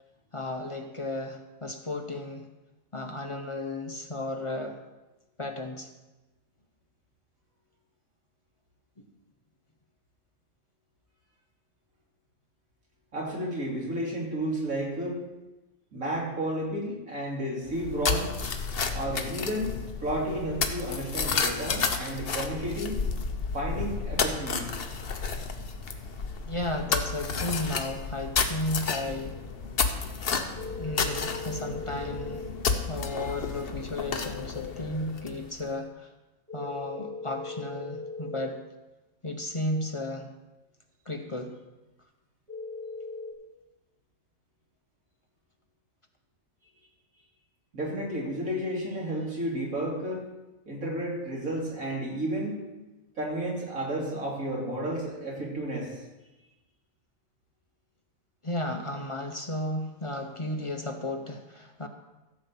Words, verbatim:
uh, like uh, uh, sporting uh, animals or uh, patterns. Absolutely, visualization tools like uh, Matplotlib and uh, ZBrush are even plotting enough to understand data and communicating finding effectively. Yeah, that's a thing now. I think I mm, sometime overlook visualizations. I think it's uh, uh, optional, but it seems uh, critical. Definitely, visualization helps you debug, uh, interpret results, and even convince others of your model's effectiveness. Yeah, I'm also uh, curious about uh,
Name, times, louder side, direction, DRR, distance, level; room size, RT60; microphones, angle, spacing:
voice 1, 0.3-2.5 2.9-4.8 5.4-5.9 26.5-29.4 30.8-32.5 32.9-36.1 36.5-38.6 39.2-40.3 41.1-41.6 58.4-61.9, left 1 dB, 25° left, 5 dB, 0.8 m, -34 dB
voice 2, 13.1-15.2 15.9-18.3 18.9-23.1 23.5-24.7 47.7-50.3 50.7-52.7 53.2-56.0, right 1 dB, 80° right, -3 dB, 3.5 m, -32 dB
sound 1, 17.7-35.6, left 5 dB, 50° left, 1.0 m, -31 dB
sound 2, 30.5-32.5 36.5-38.5 42.5-43.3, left 3 dB, 30° right, 3.4 m, -38 dB
14.5 x 5.4 x 7.5 m, 1.1 s
omnidirectional pair, 1.4 m